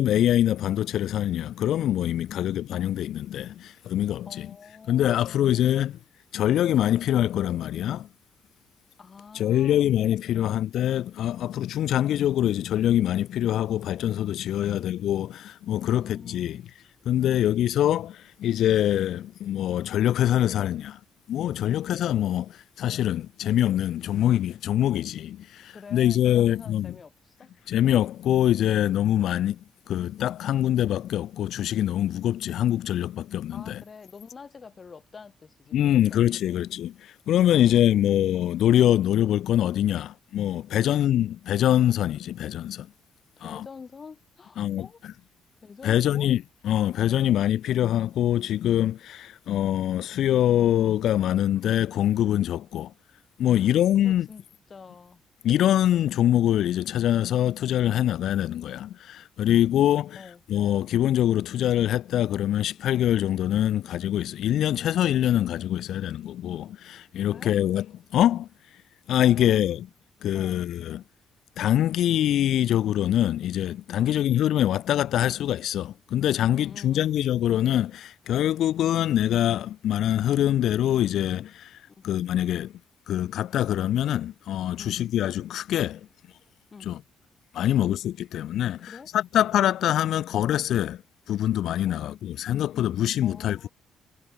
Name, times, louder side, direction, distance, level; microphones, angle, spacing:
voice 1, 0.0-4.5 4.9-6.0 6.3-8.1 9.3-16.6 17.1-21.0 21.3-27.0 27.7-29.6 29.9-33.8 35.7-42.9 43.4-43.7 44.6-44.9 45.8-52.9 53.4-54.3 55.4-60.2 60.5-68.5 69.1-69.9 70.2-71.0 71.6-81.8 82.0-82.7 83.1-86.0 86.8-87.0 87.5-91.0 91.3-93.7, left 12 dB, 75° left, 0.3 m, -24 dB
voice 2, 4.3-5.7 9.0-9.9 10.3-10.5 15.9-16.6 17.3-17.7 25.7-27.5 33.5-36.6 37.5-38.0 43.4-45.0 45.6-46.3 53.5-54.4 54.7-55.2 60.2-60.4 67.2-67.5 69.3-69.7 70.3-70.6 74.0-74.1 76.5-77.2 82.0-82.1 84.8-85.0 86.7-86.9 87.7-87.9 88.8-89.1 91.9-92.1 93.2-93.7, left 5 dB, 40° left, 7.3 m, -47 dB
cardioid pair, 90°, 0 cm